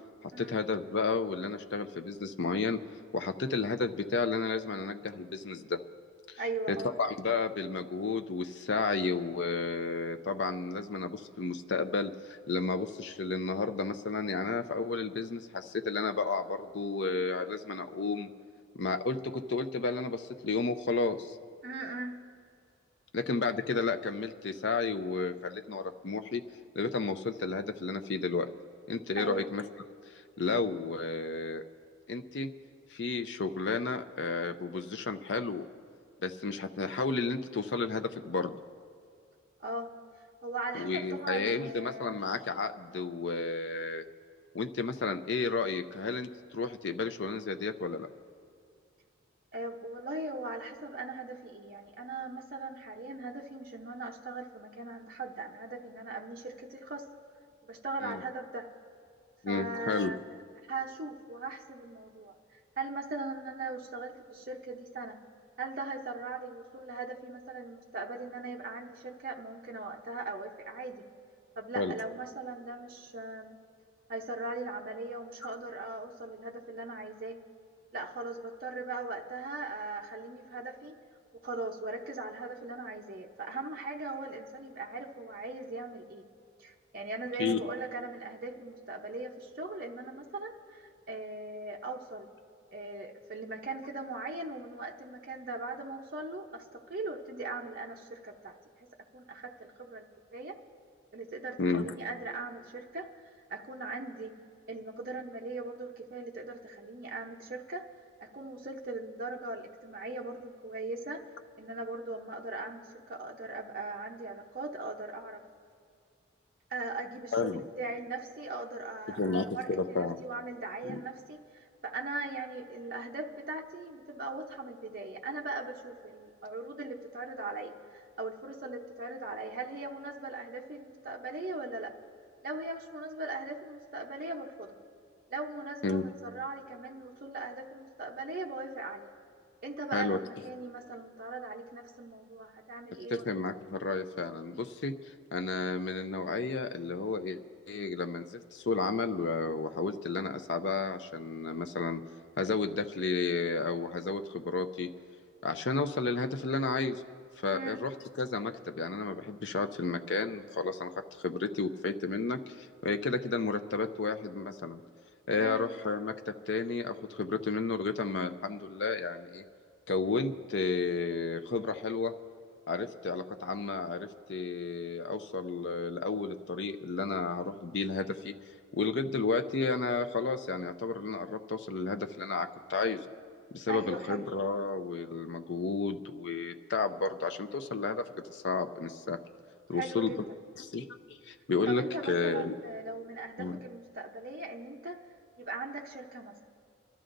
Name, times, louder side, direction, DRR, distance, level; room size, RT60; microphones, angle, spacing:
voice 1, 0.2-2.8 3.1-5.8 6.3-6.4 6.7-18.3 18.7-21.4 23.1-26.4 26.8-28.5 28.9-29.6 30.4-31.6 32.1-32.5 32.9-35.6 36.2-38.6 40.7-44.0 44.5-48.1 58.0-58.2 59.4-60.1 71.8-71.9 87.4-87.6 101.6-101.8 117.3-117.6 119.2-120.2 120.8-121.0 135.8-136.1 139.9-140.2 143.1-144.9 145.3-147.4 147.7-152.0 152.4-154.9 155.4-157.0 157.4-157.9 158.2-160.9 161.2-164.8 165.3-166.1 166.5-169.4 169.9-172.1 172.7-178.3 178.7-183.0 183.5-189.2 189.7-190.1 190.6-190.9 191.3-192.5 193.4-193.6, left 4 dB, 65° left, 8 dB, 0.5 m, -32 dB
voice 2, 6.4-6.9 21.6-22.2 29.2-29.4 39.6-39.9 40.4-42.3 49.5-57.0 57.6-58.7 59.5-60.2 60.6-65.2 65.6-71.0 71.6-73.6 74.1-77.4 77.9-80.9 81.4-86.2 86.6-92.3 92.7-98.5 99.1-100.6 101.1-104.4 104.7-107.8 108.2-111.2 111.6-115.4 116.7-131.9 132.4-134.8 135.3-139.1 139.6-143.4 144.1-144.2 157.5-157.8 165.4-165.6 183.7-184.2 189.7-190.4 191.7-195.0 195.4-196.3, right 3 dB, 45° right, 1 dB, 0.7 m, -39 dB
28.0 x 12.5 x 2.6 m, 2.2 s
head